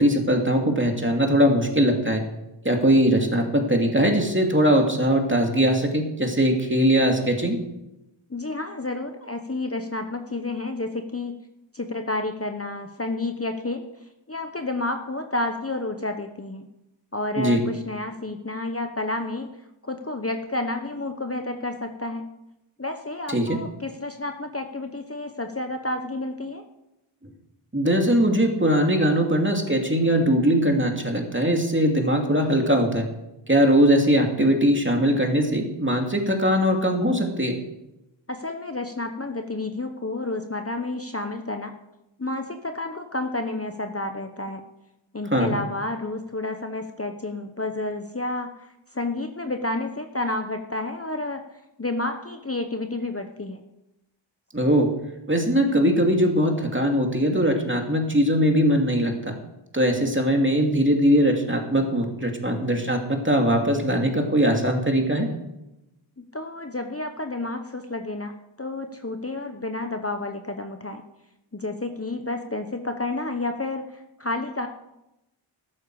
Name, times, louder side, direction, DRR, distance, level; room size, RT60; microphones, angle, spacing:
voice 1, 0.0-2.2 2.6-7.6 17.4-17.6 23.3-23.6 27.7-33.0 33.5-37.6 45.3-45.5 54.5-54.9 55.3-59.3 59.7-65.3, equal, 25° right, 2 dB, 2.5 m, -21 dB
voice 2, 8.3-11.4 11.7-13.9 14.3-16.7 17.1-19.6 19.8-22.3 22.8-26.6 38.3-41.7 42.2-44.6 45.1-51.4 51.8-53.6 66.2-68.3 68.6-71.0 71.5-74.7, left 2 dB, 30° left, 6 dB, 1.0 m, -30 dB
13.5 x 12.0 x 4.9 m, 0.91 s
wide cardioid pair, 45°, 49 cm